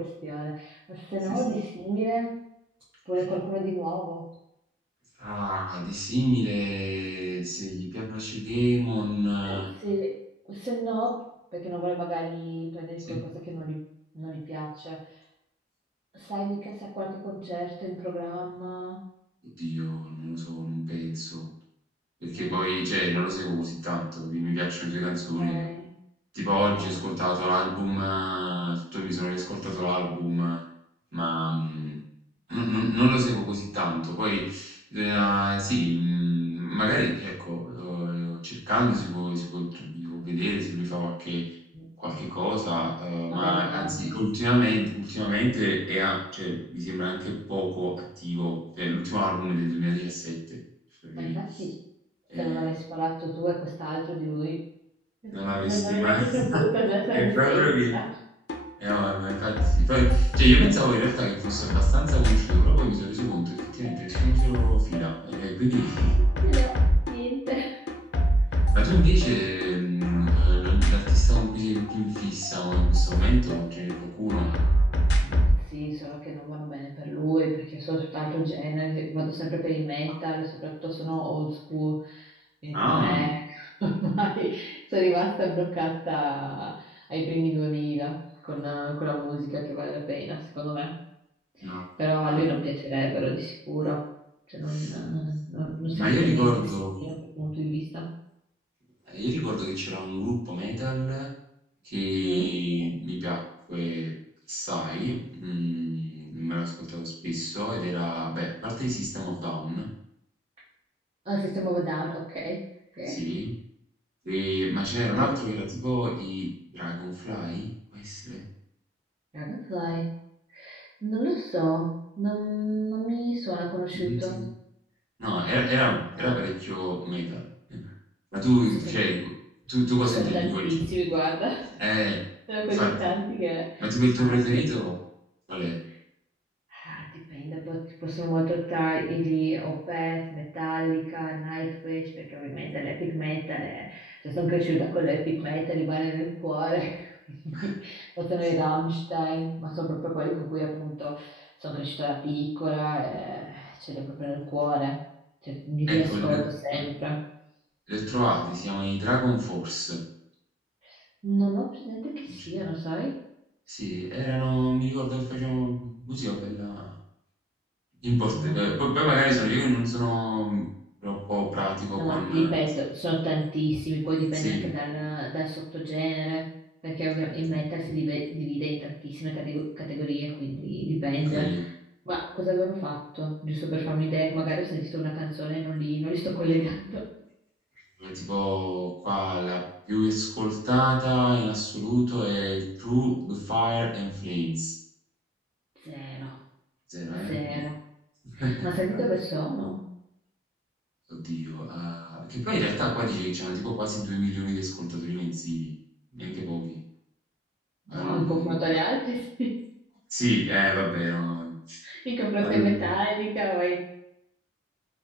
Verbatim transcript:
questione. Ma se Sì, no di sì. simile? Vuole qualcuno di nuovo? Ah, di simile, se gli piace Eh, Demon, sì, se no, perché non vuole magari prendere sì. qualcosa che non gli, non gli piace. Sai mica se ha qualche concerto in programma? Oddio, non lo so, non penso. Perché Mm, poi, cioè, non lo seguo così tanto, quindi mi piacciono le tue ok, canzoni. Tipo oggi ho ok. ascoltato l'album, eh, tutto mi sono riascoltato l'album, ma mm, non, non- non lo seguo così tanto. Poi, eh, sì, mm, magari, ecco, eh, cercando si può, si può- si può vedere se lui fa qualche, qualche cosa, eh, Vabbè, ma anzi, ma ultimamente, ultimamente è a- cioè, mi sembra anche poco attivo. Cioè, l'ultimo album è del duemiladiciassette, cioè, Ma quindi, infatti, se non eh, avessi parlato tu e quest'altro di lui, non non avresti mai... avresti saputo della sua È proprio che... esistenza. Eh, no, ma infatti sì. Poi, cioè, io pensavo in realtà che fosse abbastanza conosciuto, però poi mi sono reso conto che effettivamente nessuno se lo fila. E quindi... No, niente. Ma tu invece, mm, eh, l'artista con cui sei più in fissa in questo momento, c'è qualcuno? Sì, solo che non vanno bene per lui perché sono tutt'altro genere, vado sempre per il metal e soprattutto sono old school, quindi non è... Ah, Ormai sono rimasta bloccata ai primi duemila con, eh, con la musica che vale la pena, secondo me. no. Però a lui non piacerebbero di sicuro, cioè non, eh, non- non Ma io sarebbe niente ricordo... simile da quel punto di vista. Eh, Io ricordo che c'era un gruppo metal Mm? che mi piacque assai, mm, me l'ho ascoltato spesso ed era, beh, a parte i System of Down, Ah, System of a Down, ok, ok. sì, e- ma c'era un altro che era tipo i Dragonfly, può essere? Dragonfly. Non lo so, non, non mi suona Mm, conosciuto. sì. No, era, era- era parecchio metal. Ma tu, Sì, perché cioè, tu, tu cosa sono intendi con il... tantissimi, guarda. Eh, Sono così infatti, tanti che... ma tipo il tuo Ah, sì. preferito qual è? Ah, dipende, poi ci possono molto tra gli Opeth, Metallica, Nightwish, perché ovviamente l'epic metal è... Cioè, sono cresciuta con l'epic metal, rimane nel cuore. Quindi possono i Rammstein, ma sono proprio quelli con cui appunto sono cresciuta da piccola e ce li ho proprio nel cuore. Cioè, li Ecco, li ho, riascolto sempre. li ho trovati, si chiamano i Dragon Force. Non ho presente chi siano, sai? Sì, erano, mi ricordo che facevano musica bella importante. No. Poi, poi magari sono io che non sono troppo pratico No, ma ti con... ripeto, sono tantissimi, poi dipende anche Sì, dal, dal sottogenere, perché ovvia- il metal si dive- divide in tantissime catego- categorie, quindi dipende. ok. Ma cosa avevano fatto? Giusto per farmi idea, che magari ho sentito una canzone e non li, non li sto collegando. Eh, Tipo qua la più ascoltata in assoluto è Through the Fire and Flames. Zero, Zero, eh? zero. Ma senti dove sono? Oddio, ah, che poi in realtà qua dice che c'hanno tipo quasi due milioni di ascoltatori mensili, neanche pochi. Ah, No, in non- confronto agli altri, sì. Sì, eh, vabbè, no. In confronto ai Al- Metallica, vai.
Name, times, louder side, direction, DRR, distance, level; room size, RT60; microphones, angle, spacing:
voice 1, 0.0-2.4 3.1-4.2 9.4-10.2 10.5-11.2 11.5-13.8 14.1-15.1 16.1-19.0 22.3-22.8 25.4-25.9 26.8-27.3 41.7-42.4 43.3-44.2 51.2-51.7 52.3-54.6 55.2-58.1 64.1-64.3 65.7-65.8 66.4-67.8 74.4-74.5 75.2-91.0 91.5-94.1 94.5-96.6 97.0-98.1 102.2-102.6 111.2-112.7 113.0-113.2 115.1-115.4 119.3-120.1 120.5-124.4 125.9-126.4 128.7-129.0 130.0-131.8 132.5-134.6 135.8-135.9 136.7-147.1 147.4-155.0 155.4-157.2 160.8-163.2 168.3-168.7 169.0-169.5 172.0-176.5 176.8-181.7 182.1-187.1 195.8-196.4 197.2-197.7 198.3-199.8 207.9-209.7 211.8-213.8, right 1 dB, 30° right, -6 dB, 0.5 m, -30 dB
voice 2, 5.2-9.7 13.1-13.2 19.6-21.5 22.2-25.7 26.3-30.6 31.1-32.0 32.5-41.6 42.0-50.6 51.0-51.6 52.3-52.7 55.3-56.6 57.1-57.9 58.8-66.1 68.5-74.5 82.7-83.3 91.6-91.8 92.3-92.6 94.7-94.9 95.9-96.9 99.1-101.3 101.8-103.4 103.7-104.2 104.5-109.9 113.1-113.5 114.2-118.4 123.9-124.5 125.2-127.4 127.7-127.9 128.3-129.2 129.7-130.8 131.8-132.2 132.7-132.9 133.8-134.9 135.5-135.8 147.5-147.7 155.9-156.4 157.9-160.0 163.7-166.9 168.0-170.7 171.0-172.5 174.4-174.7 177.5-177.6 181.3-181.6 188.0-194.7 196.9-197.6 198.4-198.7 198.9-199.0 201.1-205.7 206.1-206.8 207.9-208.6 210.1-211.8 212.4-212.8, equal, 60° right, -8 dB, 1.2 m, -28 dB
sound 1, 58.5-58.6 58.9-61.1 61.4-65.4 65.7-67.2 67.5-69.7 70.0-74.0 74.3-75.6, right 1 dB, 70° left, 0.4 m, -22 dB
2.5 x 2.5 x 2.2 m, 0.76 s
head